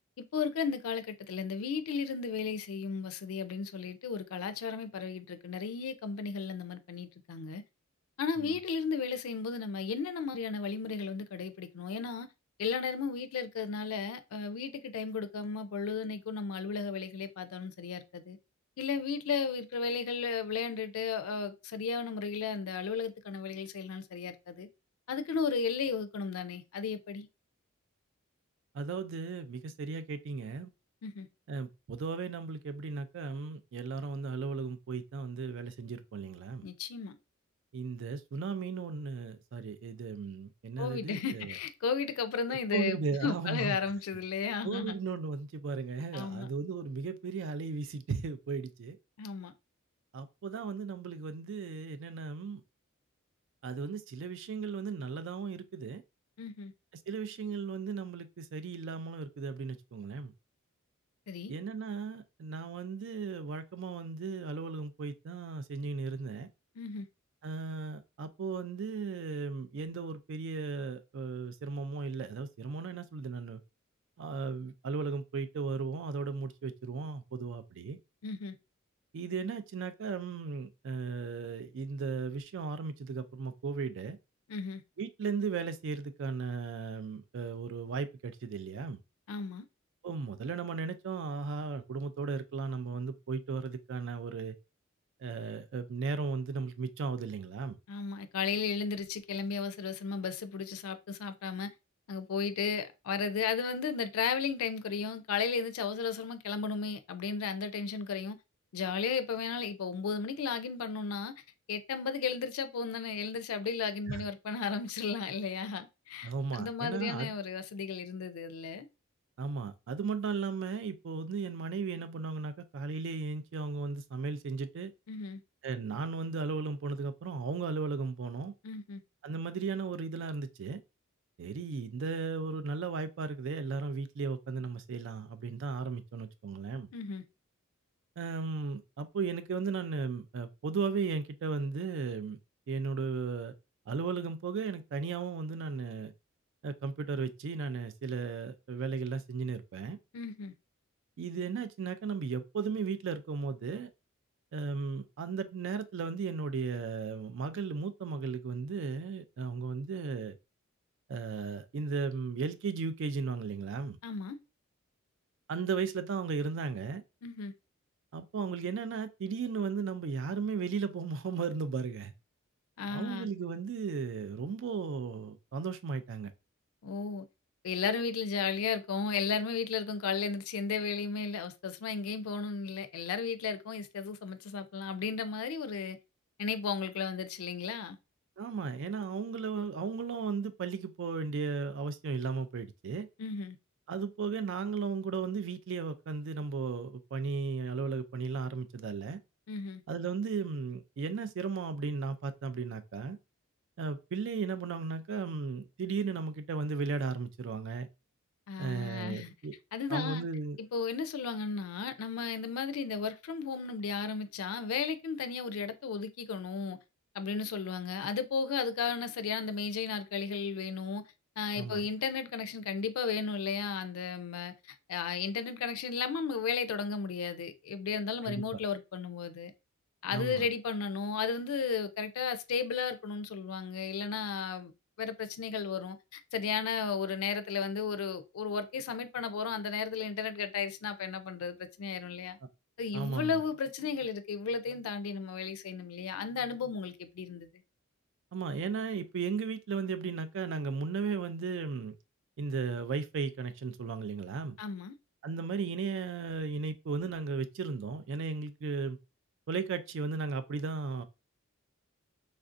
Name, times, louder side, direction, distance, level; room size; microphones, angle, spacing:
voice 1, 0.2-7.6 8.2-12.3 12.6-18.4 18.8-24.7 25.1-27.3 31.0-31.3 36.6-37.1 40.8-45.0 46.1-46.5 49.2-49.5 56.4-56.7 61.3-61.5 66.8-67.1 78.2-78.6 84.5-84.8 89.3-89.6 97.9-101.7 102.1-108.4 108.7-111.3 111.7-118.9 125.1-125.4 128.6-129.0 136.9-137.2 150.1-150.5 164.0-164.4 167.2-167.5 172.8-173.3 176.8-177.2 177.6-186.0 186.4-188.0 193.2-193.6 199.5-199.8 208.5-209.3 209.7-210.2 210.6-216.8 217.2-221.0 221.4-224.5 224.9-229.5 230.0-234.7 235.0-242.4 242.8-247.5 254.6-254.9, left 5 dB, 80° left, 0.4 m, -34 dB
voice 2, 28.7-30.7 31.5-36.7 37.7-41.5 42.5-43.8 44.6-49.0 50.1-52.6 53.6-56.0 57.1-60.3 61.5-66.5 67.4-73.6 74.2-78.0 79.1-84.2 85.0-89.0 90.0-94.6 95.2-97.8 114.1-114.2 116.2-117.3 119.4-124.9 125.6-128.5 129.2-130.8 131.4-136.9 138.2-142.4 142.7-143.5 143.9-146.1 146.6-150.0 151.2-153.9 154.5-160.4 161.1-164.0 165.5-167.0 168.1-172.1 172.9-176.3 188.4-193.1 193.9-199.2 199.9-203.2 203.8-207.9 208.6-209.5 209.9-210.6 221.6-221.9 228.2-228.4 230.1-230.4 242.9-243.4 248.3-251.9 252.4-254.6 255.2-259.0 259.5-261.0, right 5 dB, 60° right, 0.3 m, -36 dB
3.2 x 2.5 x 2.4 m
head